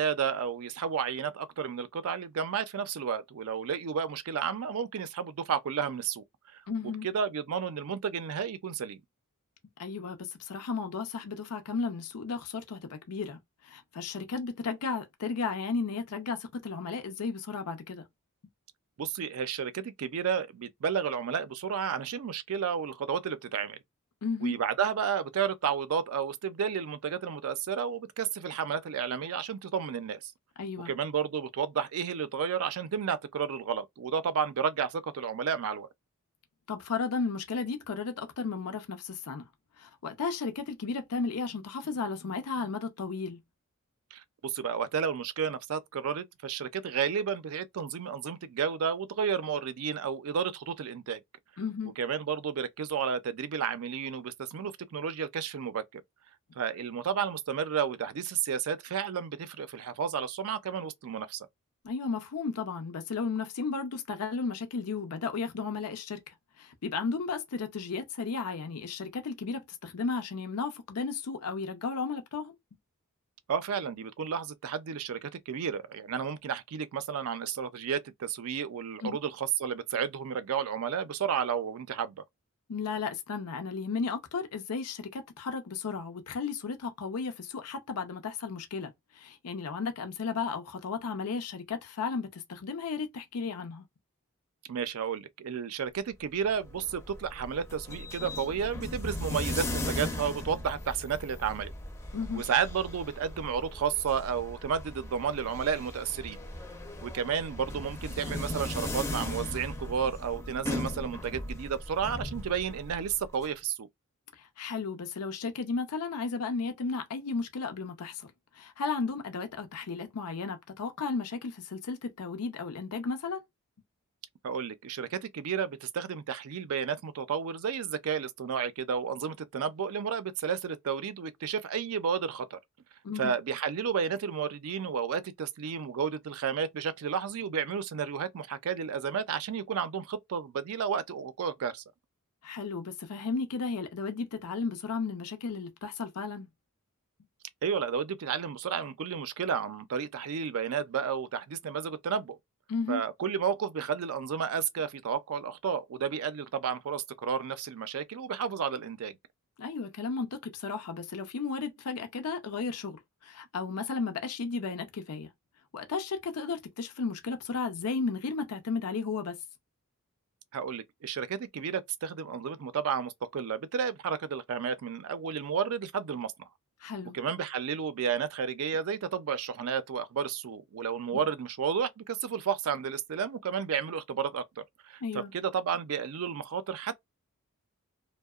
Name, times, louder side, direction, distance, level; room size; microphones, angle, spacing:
voice 1, 0.0-6.2 7.0-9.0 19.0-23.8 24.4-30.3 30.9-35.9 44.1-51.2 52.0-56.0 56.6-61.5 73.5-82.2 94.7-101.7 102.3-106.4 107.0-113.9 124.4-132.6 133.2-141.8 147.6-152.4 152.9-159.1 170.5-176.3 177.1-186.9, right 7 dB, 70° right, 0.4 m, -32 dB
voice 2, 6.7-7.1 9.8-13.4 13.6-18.0 24.2-24.6 30.6-30.9 36.7-39.4 39.8-43.4 51.6-52.0 61.8-72.6 79.0-79.2 82.7-93.8 102.1-102.5 114.4-123.4 133.0-133.4 142.4-146.5 152.7-153.0 159.6-163.0 163.2-165.3 165.7-169.4 176.8-177.2 181.1-181.2 185.0-185.3, left 4 dB, 90° left, 0.5 m, -34 dB
sound 1, 96.4-113.5, left 1 dB, 10° left, 0.5 m, -38 dB
2.7 x 2.0 x 2.3 m
head